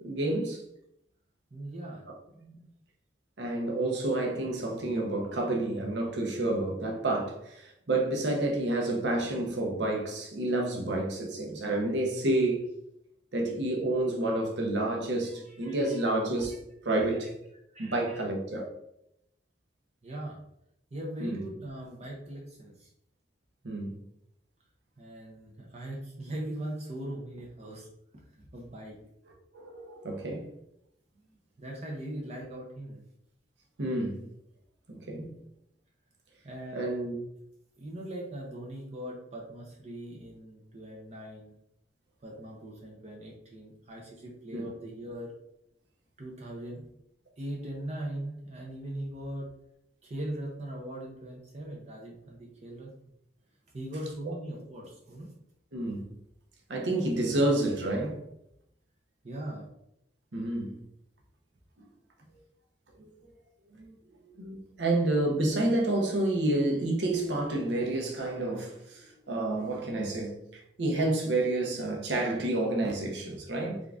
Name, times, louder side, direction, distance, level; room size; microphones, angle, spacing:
voice 1, 0.0-0.6 3.4-12.7 13.3-16.5 16.9-17.3 17.8-18.7 21.2-21.4 23.6-23.9 29.5-30.5 33.8-34.2 34.9-35.3 36.7-37.2 44.5-44.7 54.3-54.4 55.7-56.1 56.7-58.2 60.3-60.8 63.0-63.1 63.8-64.0 64.4-73.8, right 2 dB, 70° right, 0.9 m, -29 dB
voice 2, 1.5-2.1 2.3-2.7 15.2-16.1 16.4-16.6 16.9-17.2 17.7-18.2 20.0-20.4 20.9-22.9 25.0-27.9 28.3-29.0 31.3-33.0 36.4-37.1 37.8-41.5 42.2-45.3 46.2-46.8 47.4-49.5 50.0-52.9 53.7-55.3 59.2-59.7, right 1 dB, 35° right, 0.6 m, -40 dB
3.7 x 3.4 x 2.4 m
head